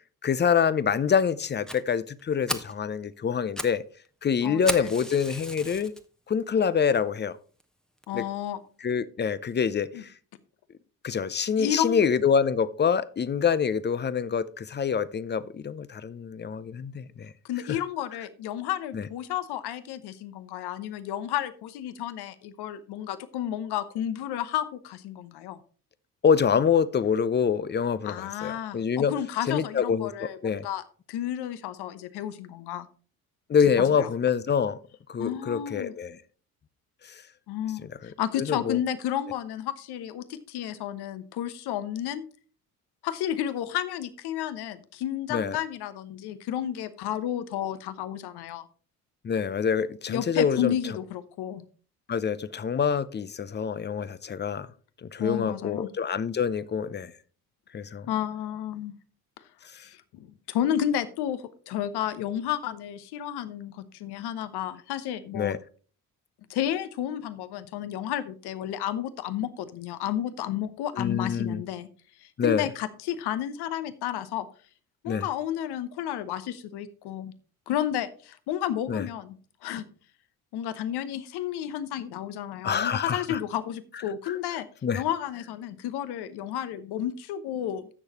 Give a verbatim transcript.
그 사람이 만장일치 날 때까지 투표를 해서 정하는 게 교황인데 그 어 일련의 네. 모든 행위를 콘클라베라고 해요. 근데 어. 그 예 그게 이제 그죠. 신이 신이 이런 의도하는 것과 인간이 의도하는 것 그 사이 어딘가 뭐 이런 걸 다루는 영화긴 한데 네. 근데 이런 거를 영화를 네. 보셔서 알게 되신 건가요? 아니면 영화를 보시기 전에 이걸 뭔가 쪼끔 뭔가 공부를 하고 가신 건가요? 어 저 아무것도 모르고 영화 보러 갔어요. 그 아. 어 유명 그럼 가셔서 이런 재밌다고 해서 거를 네. 뭔가 들으셔서 이제 배우신 건가 네. 신 영화 거세요? 보면서 그 그렇게 아. 네. 음. 했습니다. 그 아 그래서 그쵸. 뭐 근데 그런 네. 거는 확실히 OTT에서는 볼 수 없는 확실히 그리고 화면이 크면은 네. 긴장감이라든지 그런 게 바로 더 다가오잖아요. 네 맞아요. 그 옆에 전체적으로 좀 정 분위기도 그렇고. 맞아요. 좀 적막이 있어서 영화 자체가 좀 어 조용하고 맞아요. 좀 암전이고 네. 그래서 아. 저는 근데 또 저희가 영화관을 싫어하는 것 중에 하나가 사실 뭐 네. 제일 좋은 방법은 저는 영화를 볼 때 원래 아무것도 안 먹거든요. 아무것도 안 먹고 안 음. 마시는데 근데 네. 같이 가는 사람에 따라서 뭔가 네. 오늘은 콜라를 마실 수도 있고 그런데 뭔가 네. 먹으면 뭔가 당연히 생리 현상이 나오잖아요. 뭔가 화장실도 가고 싶고 근데 네. 영화관에서는 그거를 영화를 멈추고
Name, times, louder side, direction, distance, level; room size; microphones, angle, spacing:
voice 1, 0.2-3.8 4.2-5.9 6.3-7.4 8.1-8.2 8.8-10.1 11.0-17.3 17.7-17.8 18.9-19.1 26.2-29.1 29.5-30.7 33.5-34.8 35.1-36.2 37.0-37.2 38.0-38.8 45.3-45.6 49.2-50.7 52.1-54.7 55.0-57.1 57.7-58.1 65.3-65.6 71.0-71.6 72.4-72.7 75.1-75.2 78.9-79.1 82.6-83.4 84.3-84.4 84.8-85.0, left 7 dB, 25° left, 0.6 m, -26 dB
Fire, 1.7-1.8 2.2-2.3 2.5-2.8 3.3-3.8 4.1-4.2 4.7-6.0 6.6-6.7 7.2-7.3 7.6-7.7 8.0-8.1, equal, ahead, 1.0 m, -34 dB
voice 2, 4.4-4.9 8.1-8.6 9.9-10.0 11.6-12.0 17.4-25.6 28.0-30.8 31.1-32.9 33.9-34.1 35.2-35.9 37.5-42.3 43.0-48.6 50.1-51.6 55.2-55.9 58.1-58.9 59.8-65.6 66.5-71.9 72.2-74.5 75.0-77.3 77.7-79.4 79.6-79.9 80.5-84.7 84.9-87.9, left 11 dB, 60° left, 1.0 m, -32 dB
15.5 x 6.5 x 3.0 m
hypercardioid pair, 55°, 44 cm